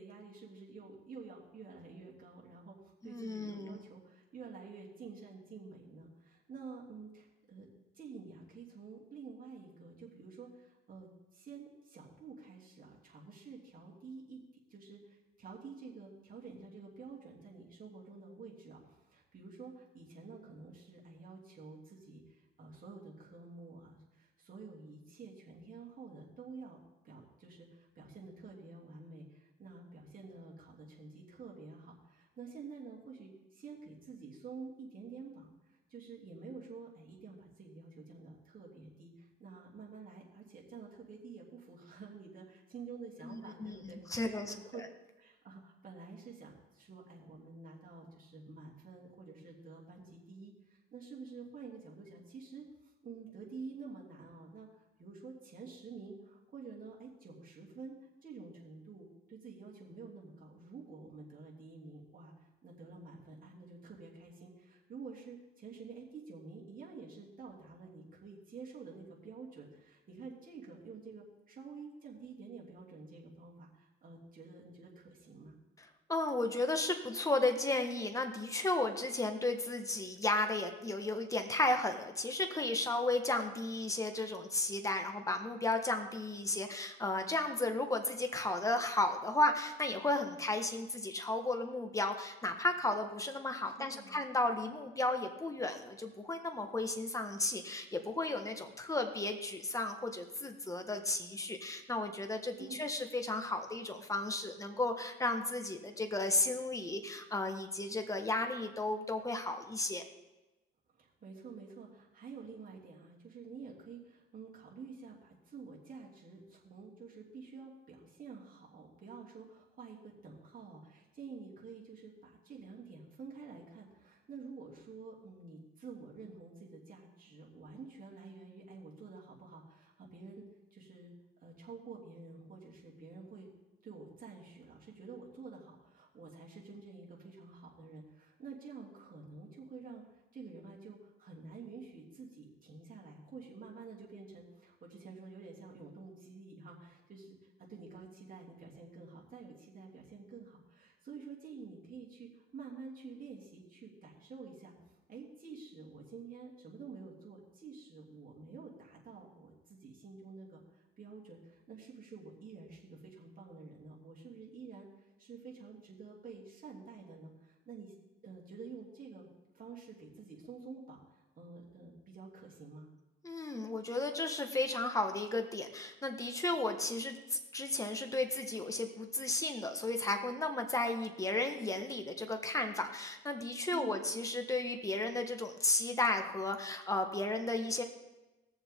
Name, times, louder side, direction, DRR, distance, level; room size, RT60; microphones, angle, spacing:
voice 1, 0.0-7.7 7.9-14.4 14.7-26.8 27.0-44.8 45.2-75.5 93.6-94.2 102.6-102.8 110.9-130.5 130.7-131.1 131.4-133.5 133.8-140.1 140.3-154.7 155.1-167.9 168.2-169.3 169.5-172.9 183.7-184.0, right 4 dB, 45° right, -4 dB, 3.0 m, -50 dB
voice 2, 3.0-3.8 43.2-44.9 76.1-110.0 173.2-187.8, left 2 dB, 15° left, 6 dB, 1.4 m, -34 dB
19.0 x 7.1 x 3.7 m, 1.1 s
cardioid pair, 90°, 20 cm